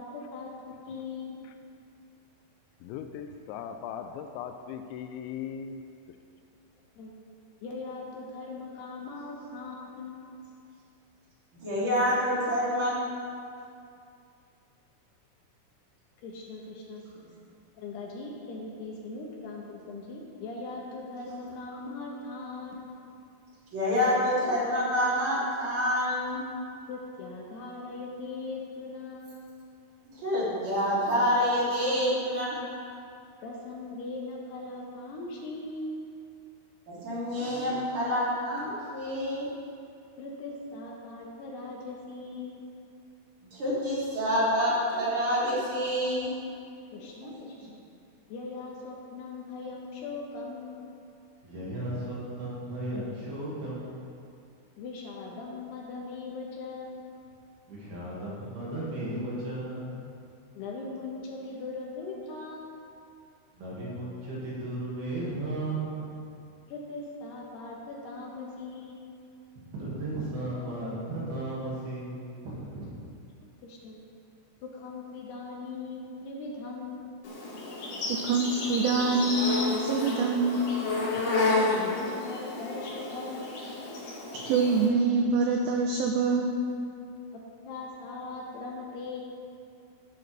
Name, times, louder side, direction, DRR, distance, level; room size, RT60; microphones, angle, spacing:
voice 1, 0.0-1.4 7.0-7.1 7.6-10.2 16.2-17.0 17.8-22.9 26.9-29.4 33.4-36.0 40.2-42.7 46.9-47.3 47.6-47.8 48.3-50.9 54.8-57.0 60.6-62.8 66.7-69.1 73.6-74.0 74.6-77.1 81.5-83.6 87.3-89.2, left 3 dB, 70° left, -2 dB, 2.7 m, -40 dB
voice 2, 2.8-5.8, left 8 dB, 90° left, 6 dB, 2.6 m, -38 dB
voice 3, 11.6-12.9 23.7-26.4 30.2-32.6 36.9-39.5 43.5-46.3, equal, 35° right, -8 dB, 2.7 m, -27 dB
voice 4, 51.4-54.0 57.7-60.0 63.5-66.2 69.6-72.4 72.7-72.9, right 1 dB, 60° right, -7 dB, 3.5 m, -35 dB
Insect, 77.2-84.9, left 3 dB, 50° left, 3.4 m, -31 dB
voice 5, 78.0-80.6 84.4-86.6, right 4 dB, 90° right, 2 dB, 2.4 m, -25 dB
13.5 x 10.5 x 3.3 m, 2.5 s
omnidirectional pair, 5.8 m